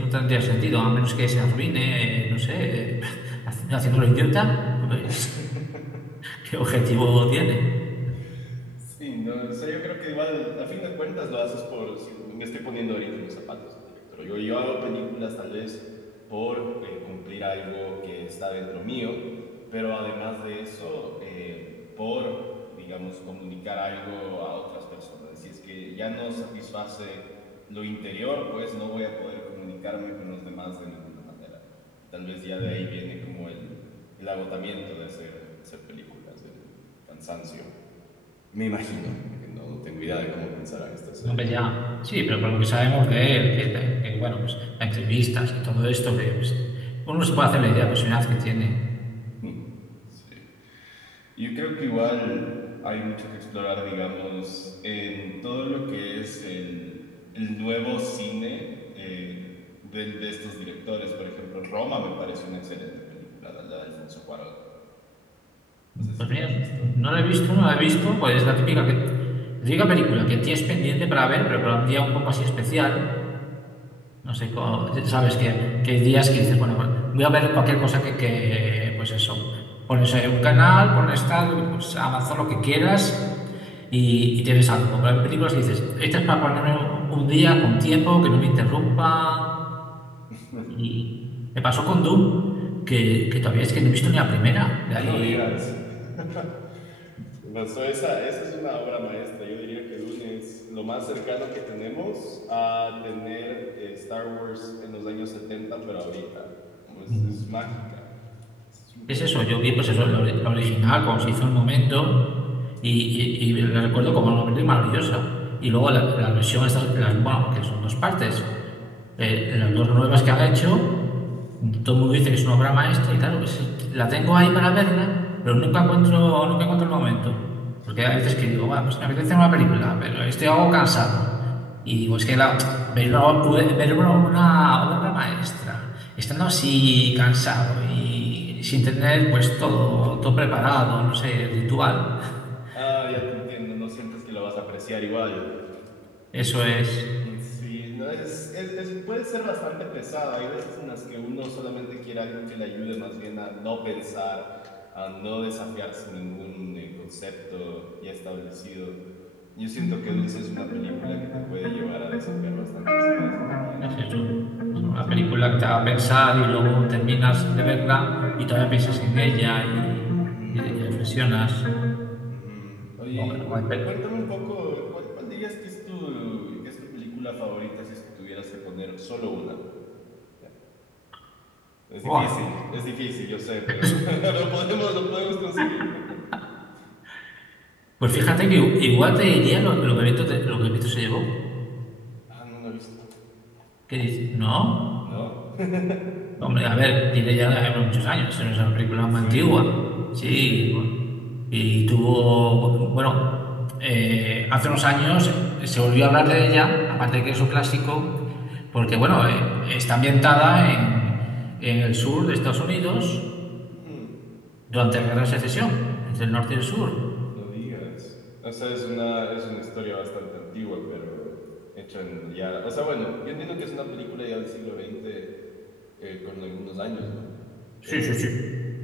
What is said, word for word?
No tendría sentido, a menos que se arruine, no sé, haciéndolo idiota, pues, ¿qué objetivo tiene? Sí, no, o sea, yo creo que igual, a fin de cuentas lo haces por, si me estoy poniendo ahorita en los zapatos, pero yo, yo hago películas tal vez por eh, cumplir algo que está dentro mío, pero además de eso, eh, por, digamos, comunicar algo a otras personas. Si es que ya no satisface lo interior, pues no voy a poder comunicarme con los demás de ninguna manera. Tal vez ya de ahí viene como el, el agotamiento de hacer, hacer películas, el cansancio. Me imagino, que no tengo idea de cómo pensarán estas. Hombre, ya, sí, pero por lo que sabemos de él, que, que bueno, pues entrevistas y todo esto, que pues, uno se puede hacer la idea de la personalidad que tiene. Yo creo que igual hay mucho que explorar, digamos, en todo lo que es el, el nuevo cine eh, de, de estos directores. Por ejemplo, Roma me parece una excelente película, la de Alfonso Cuarón. No sé si pues mira, no la he visto, no la he visto, pues es la típica, que, la típica película que tienes pendiente para ver, pero para un día un poco así especial. No sé, cómo, sabes que, que hay días que dices, bueno, voy a ver cualquier cosa que, que pues eso. Pones un canal, pones tal, pues Amazon, lo que quieras y, y tienes algo. Pero hay películas que dices, esta es para ponerme un día con tiempo, que no me interrumpa. Y me pasó con Doom, que, que todavía es que no he visto ni la primera. De ahí... No digas. Pasó esa, esa es una obra maestra. Yo diría que Doom es lo más cercano que tenemos a tener eh, Star Wars en los años setenta, pero ahorita. Es, es mágica. Es eso, yo vi pues eso, la, la original, como se hizo en el momento, y, y, y la recuerdo como una película maravillosa. Y luego la, la versión, estas, las, bueno, que son dos partes, eh, las dos nuevas que han hecho, todo el mundo dice que es una obra maestra, y claro, pues, la tengo ahí para verla, pero nunca encuentro, nunca encuentro el momento. Porque a veces que digo, bueno, pues me apetece una película, pero estoy algo cansado. Y digo, es que la, ver, una, ver una, una obra maestra, estando así cansado y sin tener pues todo, todo preparado, no sé, ritual. Ah, ya te entiendo, no sientes que lo vas a apreciar igual. Eso es. Sí, no, es, es, es, puede ser bastante pesado. Hay veces en las que uno solamente quiere algo que le ayude más bien a no pensar, a no desafiarse ningún eh, concepto ya establecido. Yo siento que Dulce es una película que te puede llevar a desafiar bastante. Es eso. Una película que te haga pensar y luego terminas de verla y todavía piensas en ella y, y, y reflexionas. Oye, bueno, cuéntame un poco, ¿cuál, cuál dirías que es, tu, que es tu película favorita si es que tuvieras que poner solo una? Es difícil, wow. es difícil, yo sé, pero lo, podemos, lo podemos conseguir. Pues fíjate que igual te diría lo, lo que Beto, lo que Beto se llevó. Ah, no lo he visto. ¿Qué dices? ¿No? No. Hombre, a ver, tiene ya muchos años, es una película más antigua. Sí, bueno, y tuvo, bueno, eh, hace unos años se volvió a hablar de ella, aparte de que es un clásico, porque bueno, eh, está ambientada en, en el sur de Estados Unidos durante la Guerra de Secesión, entre el norte y el sur. O sea, es una, es una historia bastante antigua, pero hecha en ya... O sea, bueno, yo entiendo que es una película ya del siglo veinte eh, con algunos años, ¿no? Sí, sí, sí.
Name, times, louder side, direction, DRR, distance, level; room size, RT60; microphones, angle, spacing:
voice 1, 0.0-5.3 6.2-7.6 8.1-8.2 32.6-32.7 39.1-39.2 41.2-46.5 46.8-48.8 66.0-69.1 69.6-73.1 74.2-79.6 79.9-83.1 83.5-89.7 90.8-92.4 92.9-95.4 97.2-97.3 107.1-107.5 109.1-112.2 112.8-115.3 115.6-118.4 119.2-120.9 121.6-125.2 125.4-127.4 127.9-131.4 131.8-142.3 142.7-142.8 146.3-147.0 163.8-164.3 164.7-168.1 168.4-170.2 170.5-171.6 173.1-173.8 182.0-182.3 183.7-184.0 185.6-185.7 186.3-186.4 187.0-187.3 188.0-191.3 193.9-194.9 196.4-199.7 200.2-200.9 201.5-203.3 203.8-208.1 208.5-211.2 211.6-213.2 214.7-217.0 227.8-228.3, equal, ahead, 1 dB, 1.2 m, -20 dB
voice 2, 5.0-6.0 7.4-7.5 8.1-8.7 9.0-15.8 16.3-19.2 19.7-22.4 22.7-27.2 27.7-31.6 32.1-33.8 34.2-36.8 37.1-37.7 38.5-41.4 49.4-49.6 50.1-52.5 52.8-57.0 57.3-59.5 59.8-64.6 66.0-66.9 90.3-90.7 94.9-106.5 106.9-108.1 108.9-109.4 127.8-127.9 132.1-132.5 142.7-145.5 147.2-159.0 159.5-164.3 164.6-165.4 170.0-170.9 172.3-179.6 180.4-180.5 181.9-186.2 192.3-193.1 193.6-193.7 195.1-196.6 199.2-199.5 200.2-200.7 213.7-214.2 217.3-218.1 218.4-221.4 221.7-225.3 226.0-227.3 227.8-228.3, left 2 dB, 30° left, 3 dB, 1.1 m, -32 dB
sound 1, 159.8-170.3 170.6-171.9, left 1 dB, 75° left, 1.1 m, -27 dB
18.5 x 15.5 x 2.2 m, 2.2 s
head